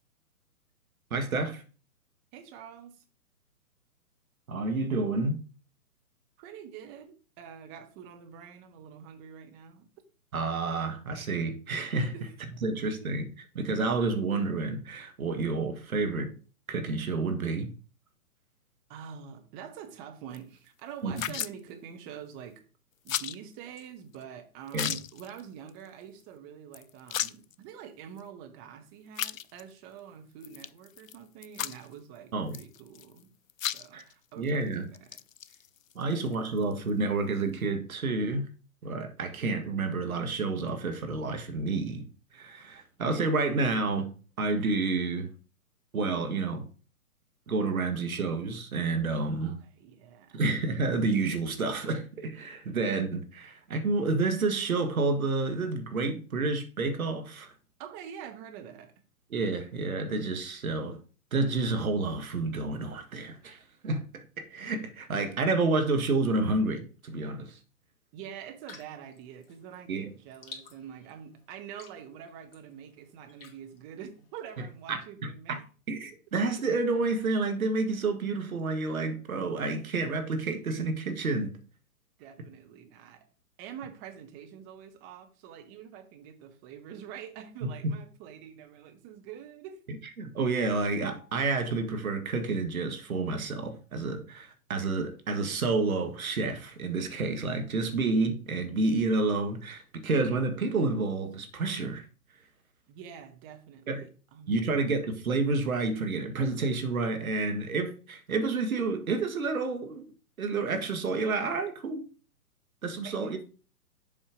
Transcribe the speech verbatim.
Hi, Steph. Hey, Charles. How are you doing? Pretty good. Uh, got food on the brain. I'm a little hungry right now. Ah, I see. That's interesting because I was wondering what your favorite cooking show would be. Oh, that's a tough one. I don't watch that many cooking shows like these days, but Yeah. um, when I was younger, I used to really like um, I think like Emerald Lagasse had a show on Food Network or something, and that was like Oh, pretty cool. So I would probably do yeah. that. I used to watch a lot of Food Network as a kid too, but I can't remember a lot of shows off it for the life of me. I would say right now I do well, you know, Gordon Ramsay shows and Oh um yeah. the usual stuff. Then I can, there's this show called the, the Great British Bake Off. Okay, yeah, I've heard of that. Yeah, yeah, they just sell. There's just a whole lot of food going on there. Like I never watch those shows when I'm hungry, to be honest. Yeah, it's a bad idea because then I Yeah, get jealous and like I'm I know like whatever I go to make, it's not gonna be as good as whatever I'm watching them make. that's the annoying thing. Like they make it so beautiful, and you're like, bro, I can't replicate this in the kitchen. Definitely not. And my presentation's always off. So like even if I can get the flavors right, I feel like my plating never looks as good. Oh yeah, like I, I actually prefer cooking just for myself as a as a as a solo chef in this case, like just me and me eating alone. Because when the people involved, there's pressure. Yeah, Yeah. definitely. Oh my You try to get the goodness. flavors right, you try to get the presentation right, and if if it's with you, if it's a little a little extra salt, you're like, all right, cool. There's some salt. Yeah.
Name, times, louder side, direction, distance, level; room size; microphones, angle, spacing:
voice 1, 1.1-1.6 4.5-5.4 10.3-12.2 12.6-13.3 13.5-16.4 16.7-17.7 21.0-21.2 24.7-24.9 32.3-32.6 33.9-34.0 34.3-34.9 35.9-38.5 38.8-45.3 45.9-46.7 47.5-49.6 50.3-57.5 59.3-61.0 61.3-67.6 69.9-70.1 74.6-75.6 75.9-81.6 87.8-87.9 89.9-102.5 103.9-104.1 104.5-110.1 110.4-112.1 112.8-113.4, right 3 dB, 65° right, 1.7 m, -29 dB
voice 2, 2.3-3.0 6.4-9.9 12.1-12.3 13.0-13.1 18.9-22.6 23.0-33.4 33.7-35.2 35.5-35.6 36.0-36.2 49.4-50.4 57.8-58.9 68.1-75.6 82.2-83.3 83.6-89.9 102.9-104.5 113.0-113.3, right 8 dB, 15° right, 0.6 m, -46 dB
sound 1, 20.3-20.4 21.2-21.6 23.1-23.4 23.8-23.9 24.1-24.2 24.7-25.4 25.7-25.9 26.2-26.3 26.7-27.5 28.2-28.3 29.1-29.8 30.4-31.2 31.4-32.0 32.5-33.2 33.5-34.1 34.5-34.6 34.9-36.9, left 10 dB, 65° left, 0.5 m, -35 dB
sound 2, 68.7-75.0, left 4 dB, 40° left, 1.8 m, -54 dB
7.3 x 4.4 x 5.0 m
figure-of-eight pair, 130°, 45 cm